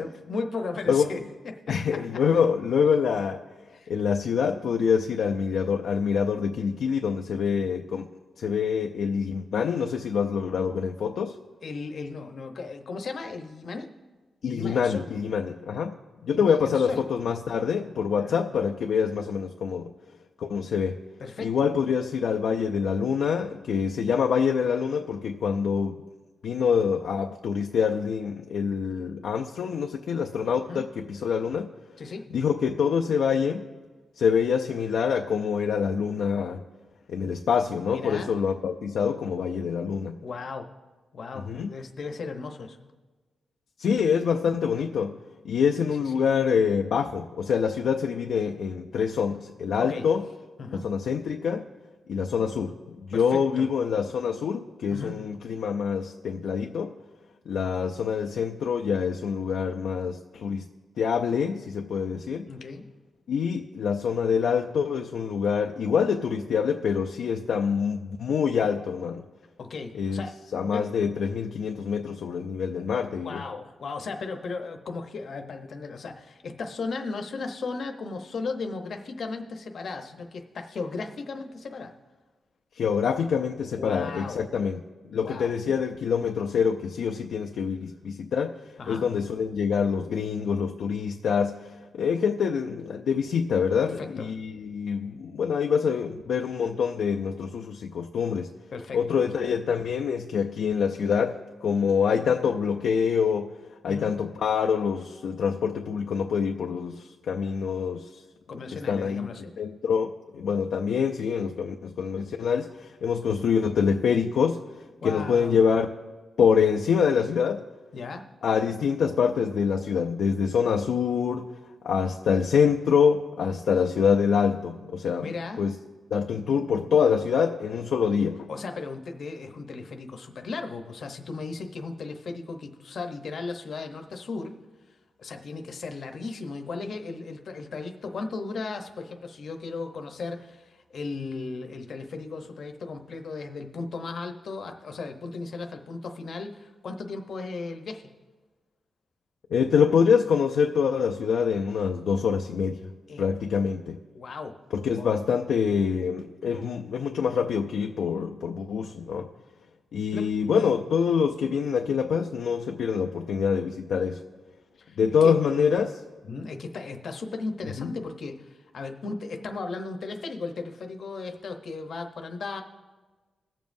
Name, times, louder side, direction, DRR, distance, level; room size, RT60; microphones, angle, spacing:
voice 1, 0.0-2.2 3.7-3.9 7.3-7.7 11.6-13.9 14.4-15.0 16.3-17.0 18.2-18.4 21.2-21.5 30.6-30.8 32.0-32.3 37.9-38.3 40.2-40.7 41.1-42.9 46.0-46.3 49.8-50.1 50.6-50.9 53.1-53.7 54.9-55.2 62.5-62.9 69.6-70.3 70.7-70.9 73.2-81.9 83.8-84.4 85.1-85.5 88.8-89.0 93.8-94.3 98.7-99.3 103.8-104.1 108.5-109.5 115.0-115.6 117.9-118.3 125.2-125.7 128.5-134.6 135.2-148.1 153.1-153.3 154.1-154.6 154.9-155.1 160.1-160.3 160.6-160.7 164.8-165.4 166.2-172.6, left 4 dB, 55° left, 5 dB, 0.8 m, -36 dB
voice 2, 1.7-3.4 3.9-8.1 8.4-11.4 14.4-15.9 16.2-19.9 20.4-21.0 21.4-26.0 26.4-31.7 32.3-33.6 34.2-36.6 37.1-40.2 41.4-41.7 43.8-45.2 45.4-50.2 50.7-51.6 52.1-52.7 53.0-56.9 57.5-60.6 61.0-62.5 63.3-69.2 69.9-70.2 70.5-73.4 82.8-84.8 85.1-88.6 88.9-91.6 91.9-98.5 98.9-103.5 103.8-108.1 108.9-109.3 109.6-114.6 115.0-115.9 116.4-117.6 118.4-121.5 121.8-125.7 126.1-128.5 149.5-152.8 153.2-154.0 154.7-159.3 159.9-164.2 165.0-166.0 167.8-167.9, left 6 dB, 85° left, 1 dB, 0.5 m, -25 dB
21.5 x 7.2 x 2.6 m, 1.3 s
wide cardioid pair, 155°, 0 cm